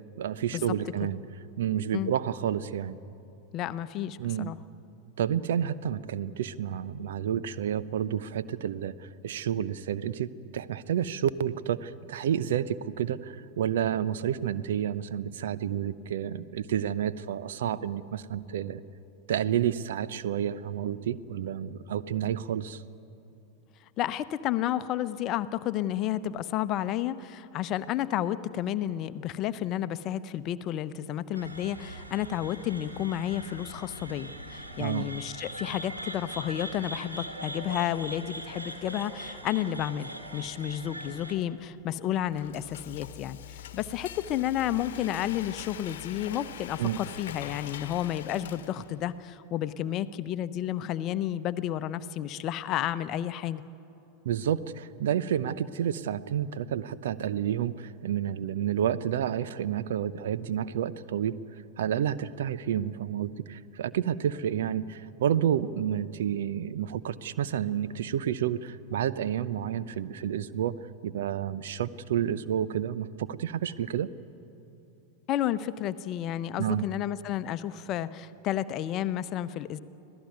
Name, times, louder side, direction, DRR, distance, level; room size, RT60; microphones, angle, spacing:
voice 1, 0.2-1.2 1.6-3.0 4.2-4.5 5.2-18.8 19.3-22.8 34.8-35.0 46.8-47.0 54.2-61.4 61.8-70.7 71.0-74.1 76.6-76.8, right 9 dB, 65° right, 15 dB, 0.7 m, -30 dB
voice 2, 3.5-4.6 24.0-53.6 75.3-79.8, left 12 dB, 40° left, 14 dB, 0.8 m, -31 dB
sound 1, 31.3-41.3, right 1 dB, 90° right, 2.4 m, -41 dB
Frying (food), 42.0-49.1, left 10 dB, 65° left, 1.1 m, -43 dB
25.5 x 17.0 x 9.3 m, 2.9 s
figure-of-eight pair, 90°, 0 cm